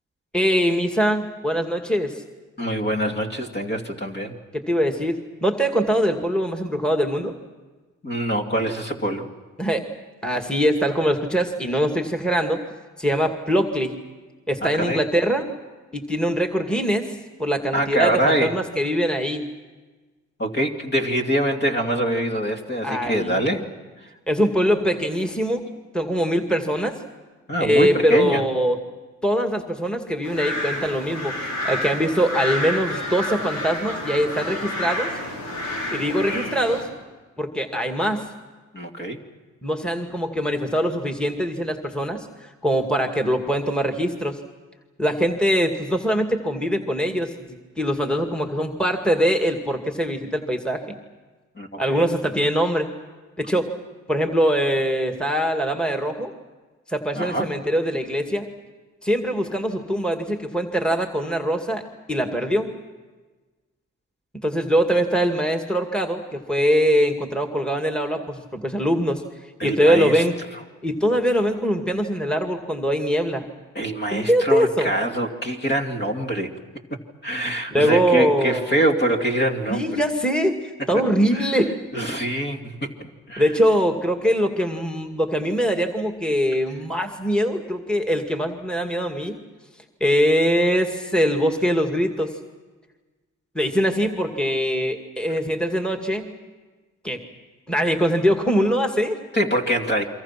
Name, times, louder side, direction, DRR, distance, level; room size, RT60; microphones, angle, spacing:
voice 1, 0.3-2.2 4.5-7.3 9.6-9.9 10.2-12.6 13.0-13.9 14.5-15.5 15.9-17.1 17.4-19.5 22.8-23.5 24.3-25.6 25.9-27.0 27.6-28.8 29.2-31.4 31.6-35.1 35.9-36.9 37.4-38.3 39.6-44.4 45.0-47.5 47.8-50.9 51.8-52.9 53.4-53.7 54.1-56.3 56.9-58.5 59.0-61.8 62.1-62.7 64.3-69.2 69.6-70.4 70.8-73.4 74.1-74.9 77.7-78.8 79.7-81.7 83.4-89.4 90.0-92.3 93.5-96.3 97.0-97.2 97.7-99.2, equal, 5° left, 4 dB, 2.2 m, -22 dB
voice 2, 2.6-4.4 8.0-9.3 14.6-15.0 17.7-18.5 20.4-23.6 27.5-28.4 38.7-39.2 51.6-52.1 57.1-57.5 69.6-70.2 73.7-76.5 77.2-80.0 81.3-81.5 81.9-83.5 99.3-100.0, right 1 dB, 35° left, 2 dB, 2.7 m, -24 dB
sound 1, 30.2-36.8, left 1 dB, 85° left, 6.0 m, -29 dB
29.0 x 24.0 x 6.0 m, 1.3 s
cardioid pair, 75°, 31 cm